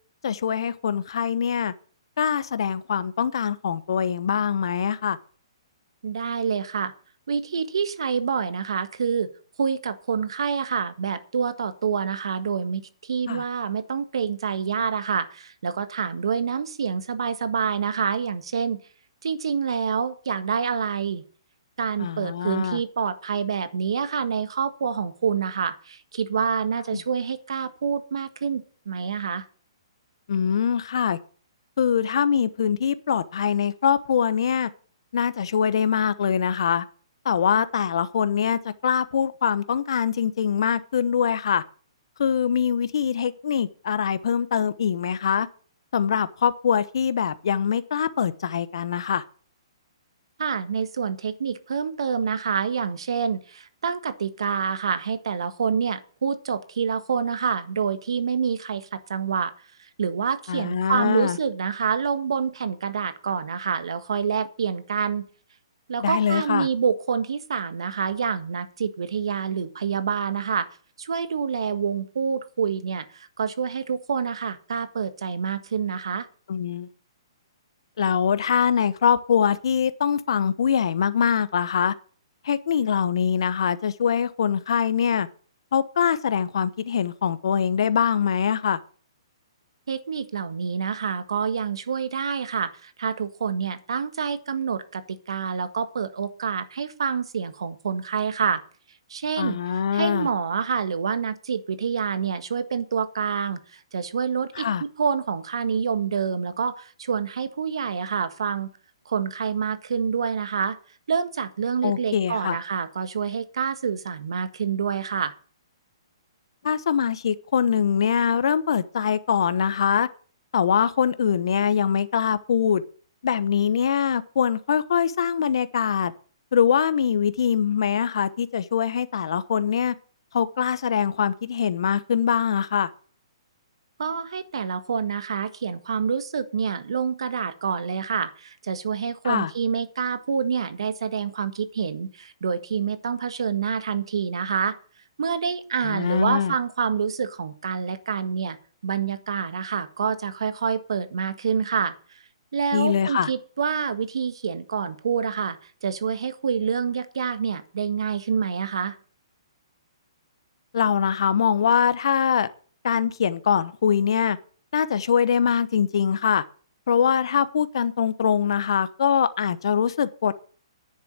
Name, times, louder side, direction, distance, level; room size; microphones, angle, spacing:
voice 1, 0.2-1.7 2.2-5.2 13.3-13.4 22.0-22.8 26.9-27.0 30.3-31.2 31.8-34.7 35.1-36.8 37.2-41.6 42.2-45.5 45.9-49.2 60.5-61.4 66.0-66.7 76.5-76.9 78.0-81.9 82.4-85.3 85.7-88.8 99.4-100.3 104.5-104.8 111.8-112.6 116.6-120.1 120.5-122.8 123.2-126.1 126.5-129.9 130.3-132.9 139.2-139.5 145.8-146.5 152.7-153.3 160.7-162.5 162.8-164.4 164.7-166.4 166.9-170.4, left 8 dB, 65° left, 1.0 m, -23 dB
voice 2, 6.0-6.9 7.3-9.3 9.6-18.8 19.2-21.2 21.8-29.4 50.4-59.5 59.8-65.3 65.9-70.7 71.0-76.3 89.9-98.6 99.1-104.6 105.0-108.7 109.0-110.8 111.1-115.3 134.0-144.7 145.2-148.6 148.8-151.9 152.5-158.9, right 6 dB, 75° right, 1.6 m, -27 dB
10.5 x 7.3 x 8.7 m
hypercardioid pair, 135°, 3 cm